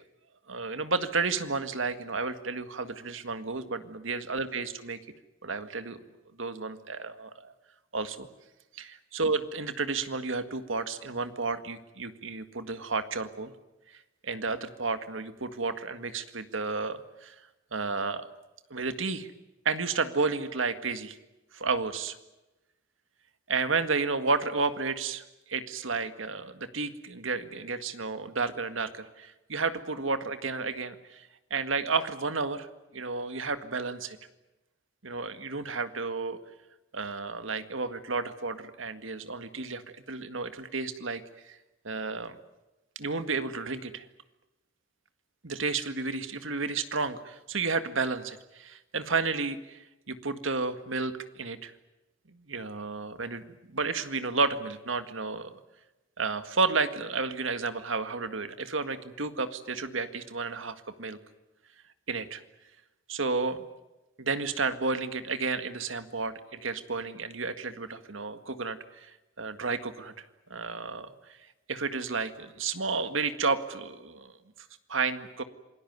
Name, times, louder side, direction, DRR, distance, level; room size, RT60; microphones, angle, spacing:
voice 1, 0.5-5.0 5.4-6.0 6.4-7.5 7.9-8.3 8.7-13.5 14.2-17.4 17.7-18.3 18.7-19.3 19.7-21.2 21.5-22.2 23.5-25.2 25.5-32.7 32.9-34.2 35.0-36.4 36.9-41.6 41.8-42.4 43.0-44.0 45.4-51.7 52.3-55.5 56.2-61.2 62.1-62.4 63.1-63.6 64.2-70.3 70.5-71.1 71.7-74.3 74.9-75.4, right 4 dB, 80° right, 10 dB, 1.9 m, -32 dB
27.5 x 19.5 x 9.5 m, 1.0 s
head